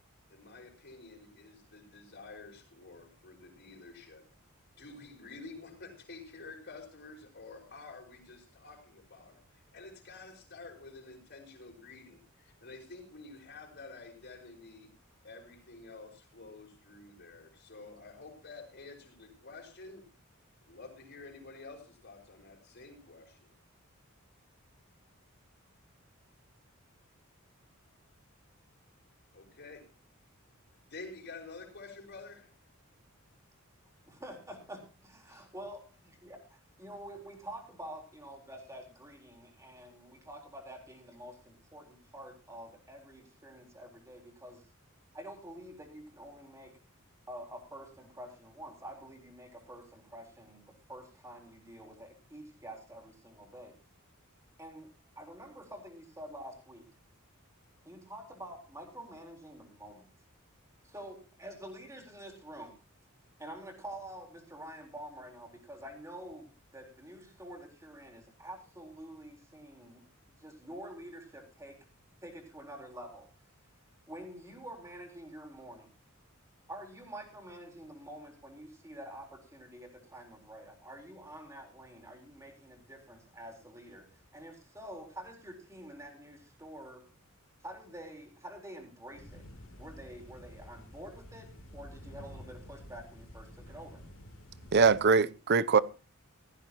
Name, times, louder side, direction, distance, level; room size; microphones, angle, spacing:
voice 1, 0.3-4.3 4.8-14.9 15.2-20.1 20.7-23.5 29.3-29.9 30.9-32.6 35.3-35.5, left 3 dB, 50° left, 5.2 m, -50 dB
voice 2, 34.1-44.7 45.1-46.8 47.3-53.8 54.6-54.9 55.2-56.9 57.8-60.1 60.8-62.8 63.4-70.0 70.4-71.8 72.2-73.3 74.1-76.0 76.7-87.0 87.6-89.4 89.8-94.0, right 1 dB, 15° right, 4.0 m, -48 dB
Wind(inside), 89.1-95.0, equal, 70° left, 3.2 m, -50 dB
voice 3, 94.7-95.8, right 5 dB, 50° right, 0.6 m, -23 dB
16.5 x 14.5 x 3.0 m
head